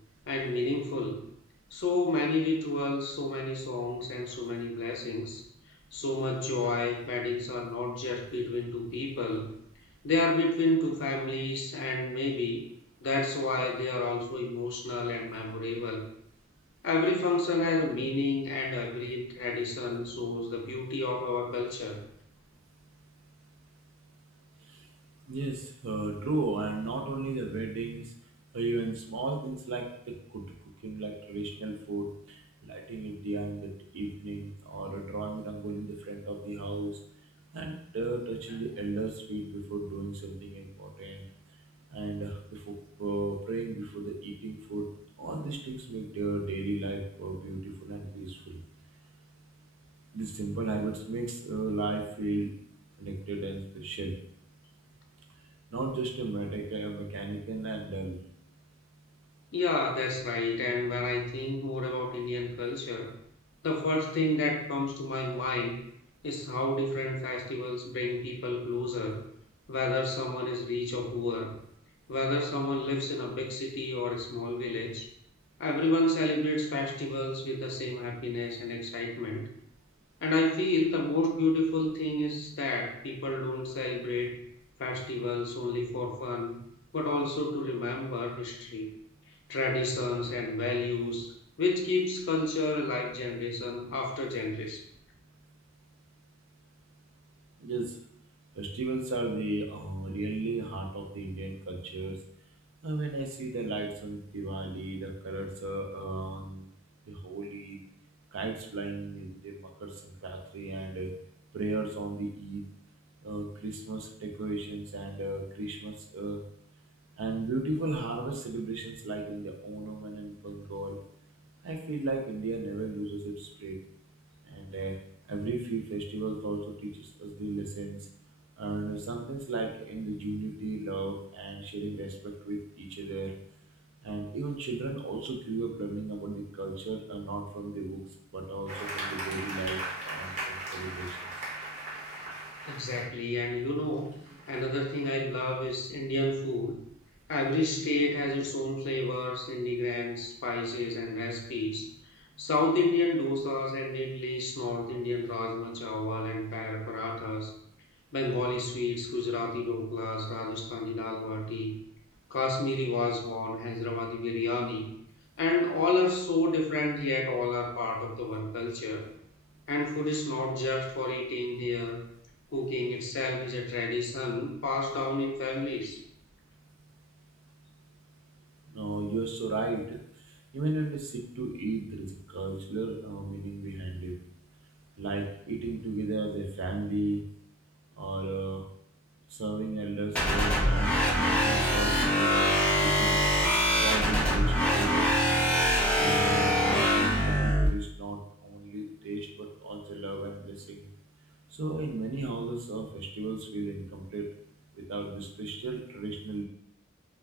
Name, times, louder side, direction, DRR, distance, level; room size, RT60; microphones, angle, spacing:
voice 1, 0.3-1.2 1.7-5.4 5.9-9.5 10.0-12.6 13.0-16.0 16.8-22.0 59.5-63.1 63.6-65.8 66.2-69.2 69.7-71.6 72.1-75.1 75.6-79.5 80.2-84.4 84.8-86.6 86.9-88.9 89.5-91.3 91.6-94.8 142.6-144.1 144.5-146.8 147.3-151.9 152.4-157.5 158.1-161.8 162.3-164.9 165.4-169.1 169.7-172.1 172.5-176.0, left 2 dB, 60° left, 2 dB, 0.5 m, -30 dB
voice 2, 25.3-28.0 28.5-29.8 30.3-30.4 30.8-32.4 32.6-36.9 37.5-41.2 41.9-44.9 45.2-48.6 50.1-52.5 53.0-54.1 55.7-58.1 97.6-97.9 98.6-102.1 102.8-106.7 107.1-107.8 108.3-111.1 111.5-112.7 113.2-116.4 117.2-121.0 121.6-123.8 124.5-124.9 125.3-128.0 128.6-132.2 132.4-133.3 134.0-138.0 138.3-139.8 140.0-141.2 178.7-180.0 180.5-184.1 185.0-187.2 188.0-188.6 189.4-192.5 192.8-193.3 193.8-195.1 196.0-199.3 199.6-200.9 201.6-204.2 204.9-206.4, right 3 dB, 80° right, 2 dB, 0.5 m, -35 dB
sound 1, 138.7-143.0 143.8-144.6, right 1 dB, 35° right, 0.8 m, -38 dB
sound 2, 190.1-197.7, equal, 5° left, 0.4 m, -24 dB
2.3 x 2.2 x 3.3 m, 0.70 s
head